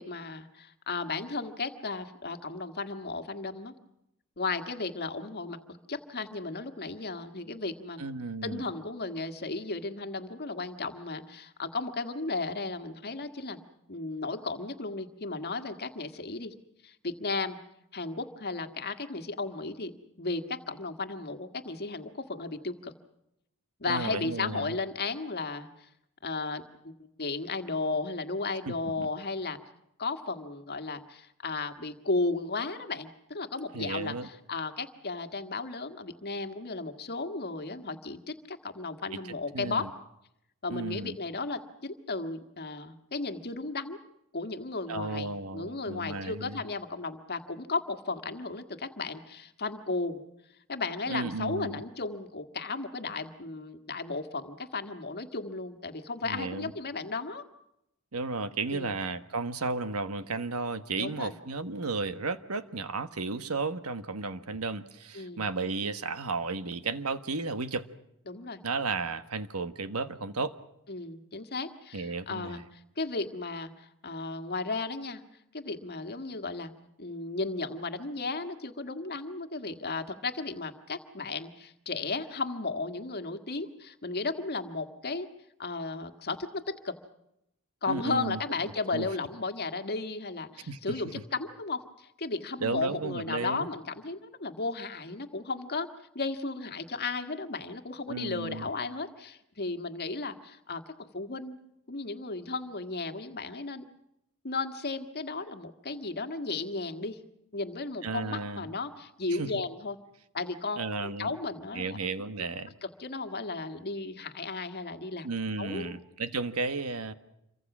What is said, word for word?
Mà, à, bản thân các, a, à, cộng đồng fan hâm mộ, fandom á, ngoài cái việc là ủng hộ mặt vật chất ha, như mình nói lúc nãy giờ, thì cái việc mà tinh Ừm. thần của người nghệ sĩ dựa trên fandom cũng rất là quan trọng. Mà, ờ, có một cái vấn đề ở đây là mình thấy đó chính là, ừm, nổi cộm nhất luôn đi, khi mà nói về các nghệ sĩ đi, Việt Nam, Hàn Quốc hay là cả các nghệ sĩ Âu Mỹ thì vì các cộng đồng fan hâm mộ của các nghệ sĩ Hàn Quốc có phần hơi bị tiêu cực và À, hay vậy bị luôn xã hả? hội lên án là, ờ, ừm, nghiện idol hay là đu idol, hay là có phần, gọi là, à, bị cuồng quá đó bạn. Tức là có một dạo là, Hiểu. à, các, à, trang báo lớn ở Việt Nam cũng như là một số người á, họ chỉ trích các cộng đồng fan Chỉ hâm trích mộ K-pop. ha. Và mình nghĩ việc Ừm. này đó là chính từ, ờ, cái nhìn chưa đúng đắn của những người ngoài, những Ồ, người người ngoài chưa ngoài có tham gia vào cộng đồng và cũng có một phần ảnh hưởng đến từ các bạn fan cuồng. Các bạn ấy làm Ừm, xấu hình ừm. ảnh chung của cả một cái đại, ừm, đại bộ phận các fan hâm mộ nói chung luôn, tại vì không phải ai cũng giống Hiểu. như mấy bạn đó. Đúng rồi, kiểu như Ừm. là, con sâu nằm đầu nồi canh thôi, chỉ Đúng rồi. một nhóm người rất rất nhỏ, thiểu số trong cộng đồng fandom mà Ừm. bị xã hội, bị cánh báo chí là quy chụp, Đúng rồi. đó là fan cuồng K-pop là không tốt. Ừm, chính xác. Hiểu vấn Ờ, đề. cái việc mà, ờ, ngoài ra đó nha, cái việc mà, giống như, gọi là, ừm, nhìn nhận và đánh giá nó chưa có đúng đắn với cái việc à, thật ra cái việc mà các bạn trẻ hâm mộ những người nổi tiếng, mình nghĩ đó cũng là một cái, ờ, sở thích nó tích cực, còn Ừm, hơn là ừm, các bạn ấy chơi bời vui. lêu lỏng, bỏ nhà ra đi hay là sử dụng chất cấm, đúng hông? Cái việc hâm Đúng, mộ đúng, một cũng người hợp nào lý. đó mình cảm thấy nó rất là vô hại, nó cũng hông có gây phương hại cho ai hết á bạn, nó cũng không có đi lừa đảo Ừm. ai hết. Thì mình nghĩ là, ờ, các bậc phụ huynh cũng như những người thân, người nhà của những bạn ấy nên nên xem cái đó là một cái gì đó nó nhẹ nhàng đi, nhìn với một con mắt À. mà nó dịu dàng thôi. Tại vì con Ờ, cháu mình nó hiểu, là hiểu vấn đề. tích cực chứ nó hông phải là đi hại ai hay là đi làm gì xấu hết Ừm, á. nói chung cái, a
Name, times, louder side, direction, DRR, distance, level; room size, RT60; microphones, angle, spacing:
voice 1, 0.0-3.7 4.4-5.6 5.9-8.0 8.4-13.6 13.9-16.5 16.8-17.6 17.9-19.9 20.2-22.9 23.8-25.9 26.2-29.6 30.0-39.9 40.6-44.0 44.3-50.2 50.7-57.4 58.7-58.9 61.0-61.3 65.1-65.4 68.3-68.6 70.9-75.2 75.5-76.7 77.0-85.3 85.6-86.9 87.8-95.9 96.1-100.8 101.1-101.6 101.9-103.8 104.4-107.2 107.5-110.0 110.3-112.0 113.0-115.3 115.6-115.9, left 3 dB, 45° left, 8 dB, 1.7 m, -35 dB
voice 2, 8.0-8.6 23.9-24.7 28.6-29.1 33.7-34.3 39.1-39.2 39.5-39.9 40.7-41.2 44.9-46.6 51.1-51.8 56.2-56.7 58.1-67.9 68.6-70.6 71.9-72.6 87.9-88.4 88.9-89.1 90.7-91.0 92.6-93.7 98.1-98.7 108.0-108.7 109.3-109.6 110.8-111.3 111.7-112.7 115.2-117.1, right 3 dB, 80° right, 10 dB, 1.4 m, -34 dB
27.5 x 23.5 x 6.1 m, 0.82 s
head